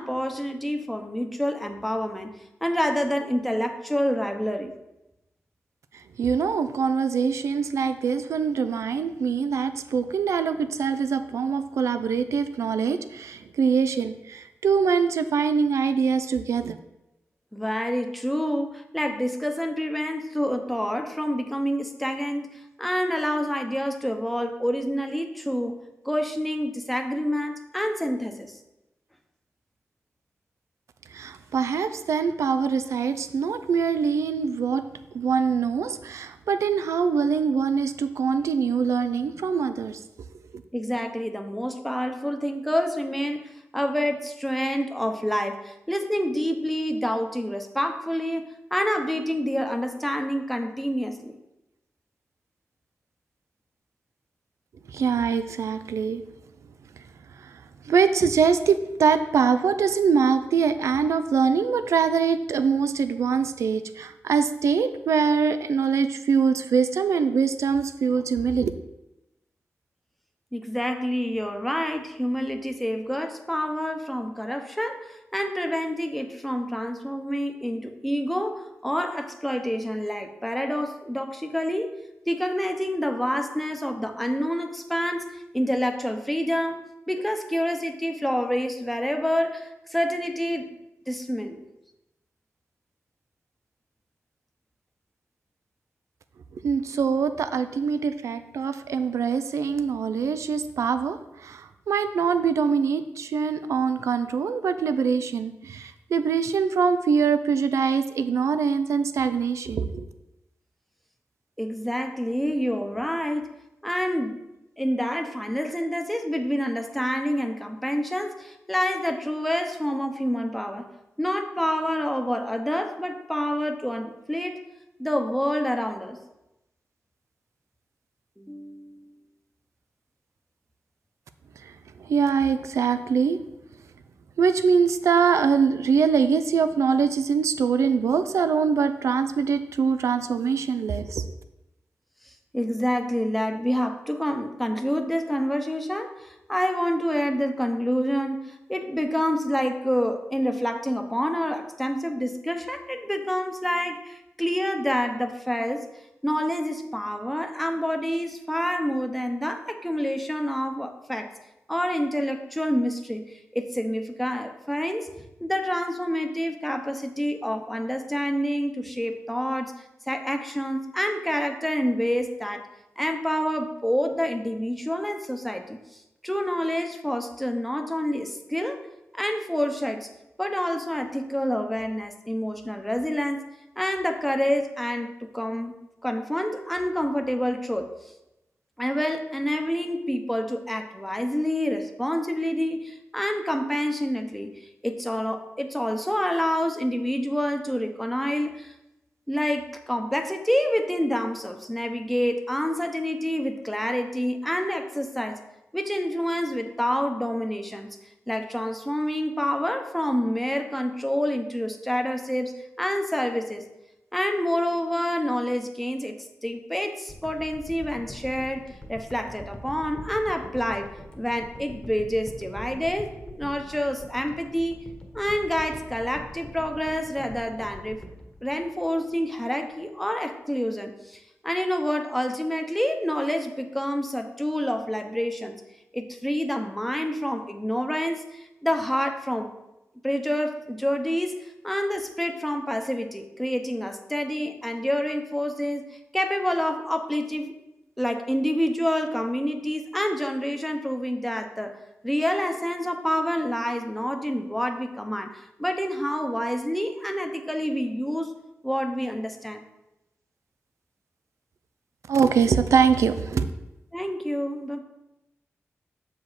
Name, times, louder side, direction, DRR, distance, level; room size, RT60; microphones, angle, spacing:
voice 1, 0.0-2.3 2.6-4.7 17.5-25.8 26.0-28.6 40.7-48.5 48.7-51.3 70.5-81.9 82.3-86.8 87.1-90.7 91.1-91.6 111.6-113.5 113.8-114.4 114.8-120.9 121.2-124.6 125.0-126.2 128.4-129.1 142.2-155.8 156.2-161.3 161.7-163.2 163.5-165.1 165.4-169.7 170.1-172.7 173.0-178.8 179.1-180.1 180.4-183.4 183.8-185.7 186.0-187.9 188.8-194.5 194.8-198.7 199.3-205.4 205.7-207.9 208.3-213.6 214.1-220.9 221.2-224.8 225.1-228.0 228.4-235.6 235.9-239.5 240.0-245.8 246.1-247.6 248.0-251.7 252.0-258.3 258.6-259.6 263.3-263.4 263.9-264.8, equal, ahead, 5 dB, 0.8 m, -27 dB
voice 2, 6.2-16.8 31.1-34.9 35.1-40.0 54.9-56.2 57.5-57.6 57.9-68.7 96.6-110.1 131.6-131.7 132.0-133.4 134.4-141.2 262.1-263.5, right 6 dB, 90° right, 12 dB, 0.4 m, -23 dB
sound 1, 217.1-229.3 229.8-229.9, left 1 dB, 20° left, 1.1 m, -43 dB
7.0 x 4.9 x 4.1 m, 0.93 s
cardioid pair, 65°, 5 cm